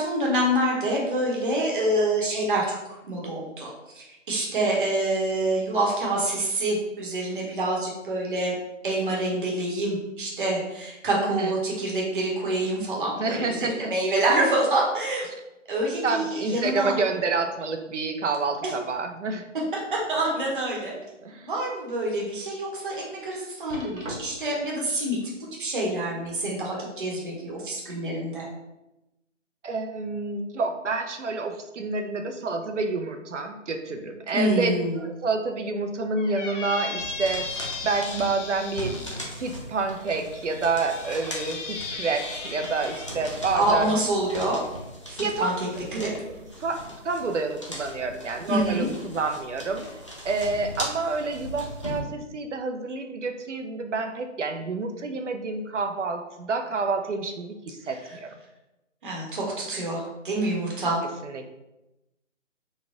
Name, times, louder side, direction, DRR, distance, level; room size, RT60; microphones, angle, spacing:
voice 1, 0.0-3.7 4.0-8.5 8.8-15.3 15.7-16.9 18.6-18.7 20.1-20.9 21.4-23.0 23.2-25.2 25.6-28.5 34.3-35.0 43.5-44.6 45.1-46.1 48.5-48.9 59.0-61.0, right 1 dB, 40° right, -2 dB, 1.0 m, -26 dB
voice 2, 11.2-11.6 13.2-13.9 16.0-19.5 21.2-21.5 29.6-34.7 35.0-43.9 45.2-45.5 45.9-49.9 50.2-58.3 61.2-61.5, right 3 dB, 65° right, 6 dB, 0.6 m, -28 dB
sound 1, 19.8-20.6 21.1-21.2 21.8-21.9 23.7-24.6 25.9-26.7 27.6-27.7, right 1 dB, 85° right, 1.3 m, -42 dB
Squeak, 36.2-39.2 40.1-43.1, left 4 dB, 70° left, 0.7 m, -36 dB
sound 2, 37.0-52.0, equal, 25° left, 0.4 m, -39 dB
4.1 x 2.3 x 3.6 m, 0.96 s
figure-of-eight pair, 155°, 38 cm